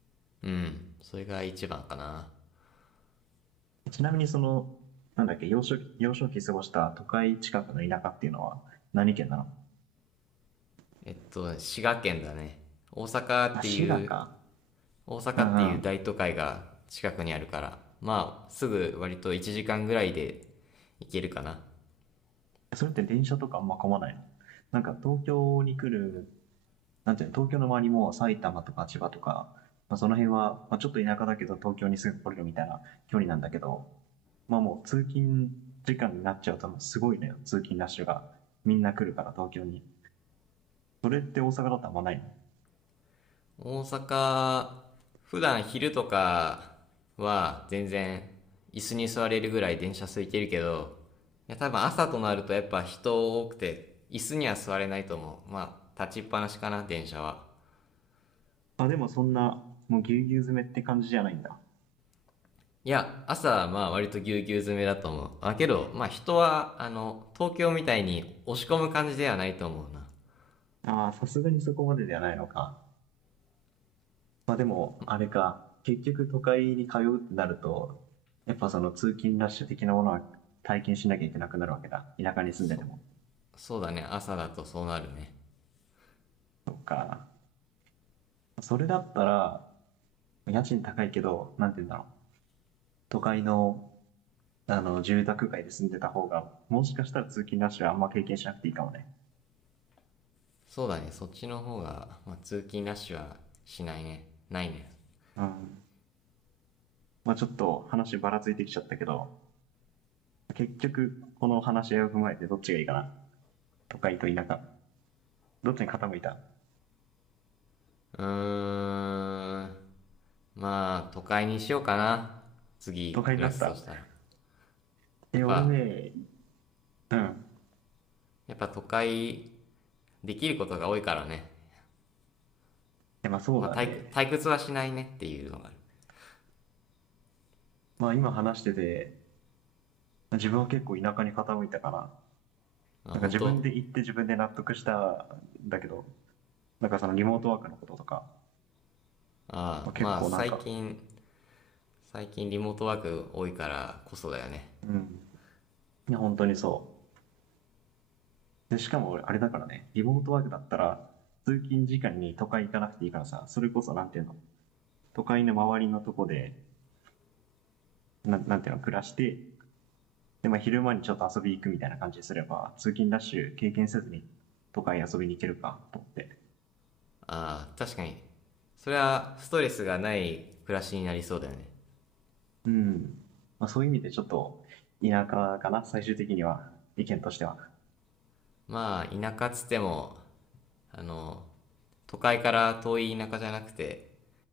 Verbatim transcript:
うん。それが一番かな。ちなみにその、なんだっけ、幼少、幼少期過ごした都会近くの田舎っていうのは何県なの？えっと、滋賀県だね。大阪っあ、ていう、滋賀か。大阪っていううんうん。大都会が近くにあるから、まあ、すぐ割といちじかんぐらいで行けるかな。それって電車とかあんま混まないの？なんか東京に来る、なんていうの、東京の周りも埼玉とか千葉とか、まあ、その辺は、まあ、ちょっと田舎だけど東京にすぐ来れるみたいな距離なんだけど、まあもう通勤時間になっちゃうとすごいのよ、通勤ラッシュが。みんな来るから東京に。それって大阪だとあんまないの？大阪、普段昼とかは全然椅子に座れるぐらい電車空いてるけど、いや多分朝となるとやっぱ人多くて、椅子には座れないと思う。まあ、立ちっぱなしかな、電車は。あ、でもそんな、もうぎゅうぎゅう詰めって感じじゃないんだ。いや、朝はまあ割とぎゅうぎゅう詰めだと思う。あ、けど、まあ人は、あの、東京みたいに押し込む感じではないと思うな。ああ、さすがにそこまでではないのか。まあでも、あれか、結局都会に通うってなると、やっぱその通勤ラッシュ的なものは体験しなきゃいけなくなるわけだ。田舎に住んでても。そうだね、朝だとそうなるね。そっか。それだったら、家賃高いけど、なんて言うんだろう。都会の、あの、住宅街で住んでた方が、もしかしたら通勤ラッシュはあんま経験しなくていいかもね。そうだね、そっちの方が、まあ、通勤ラッシュはしないね。ないね。うん。まあちょっと話ばらついてきちゃったけど、結局、この話し合いを踏まえてどっちがいいかな。都会と田舎。どっちに傾いた？うーん。まあ、都会にしようかな。次、都会に暮らなった？すとしたら。やっえ、俺ぱ、ね、うん。やっぱ都会、できることが多いからね。え、まあそうまあ、退屈だね。退屈はしないねっていうのがある。まあ今話してて、自分は結構田舎に傾いたかな。あ、なんか自分本当？で行って自分で納得したんだけど、なんかそのリモートワークのこととか、まあ、ああ、結まあ構なんか、最近、最近リモートワーク多いからこそだよね。うん。いや、本当にそう。で、しかも俺、あれだからね、リモートワークだったら、通勤時間に都会行かなくていいからさ、それこそなんていうの、都会の周りのとこで、な、なんていうの、暮らして、で、まあ昼間にちょっと遊び行くみたいな感じにすれば、通勤ラッシュ経験せずに都会遊びに行けるかと思って。ああ、確かに。それはストレスがない暮らしになりそうだよね。うん。まあそういう意味でちょっと、田舎かな、最終的には、意見としては。まあ、田舎っつっても、あの、都会から遠い田舎じゃなくて、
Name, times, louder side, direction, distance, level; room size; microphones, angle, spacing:
voice 1, 0.4-0.8 1.1-2.3 11.1-12.6 12.9-14.1 15.1-16.6 16.9-17.7 18.0-20.4 21.1-21.6 43.6-44.7 45.3-46.7 47.2-48.3 48.7-50.9 51.5-53.8 54.1-57.4 62.8-70.1 83.6-85.3 100.7-103.3 103.7-104.2 104.5-104.9 118.1-119.7 120.6-122.3 122.8-124.0 125.5-125.7 128.6-129.4 130.2-131.5 133.6-135.8 136.2-136.3 143.0-143.6 149.5-150.9 152.1-154.7 177.3-178.2 178.8-181.7 188.7-190.1 190.9-191.4 192.1-194.0, left 6 dB, 25° left, 0.8 m, -31 dB
voice 2, 3.9-4.6 5.2-8.6 8.9-9.5 13.5-14.3 15.4-15.8 22.7-24.2 24.5-26.3 27.1-29.5 29.9-33.8 34.5-35.5 35.8-38.2 38.6-39.8 41.0-42.3 58.8-59.6 59.9-61.6 70.8-72.7 74.5-75.6 75.8-78.0 78.5-80.2 80.6-83.0 86.7-87.2 88.6-89.6 90.5-92.0 93.1-93.8 94.7-99.0 105.4-105.8 107.3-109.3 110.5-111.1 111.4-113.1 113.9-114.6 115.6-116.4 123.1-124.0 125.3-126.3 127.1-127.4 133.2-134.0 138.0-139.1 140.3-142.1 143.1-146.1 146.8-148.2 149.9-150.6 154.8-155.2 156.1-156.8 158.7-161.0 161.5-164.3 165.1-166.5 168.2-169.4 170.4-174.2 174.7-176.3 182.6-183.1 183.6-186.7 187.0-187.7, right 15 dB, 80° right, 0.4 m, -30 dB
10.5 x 9.8 x 6.7 m
cardioid pair, 175°, 0 cm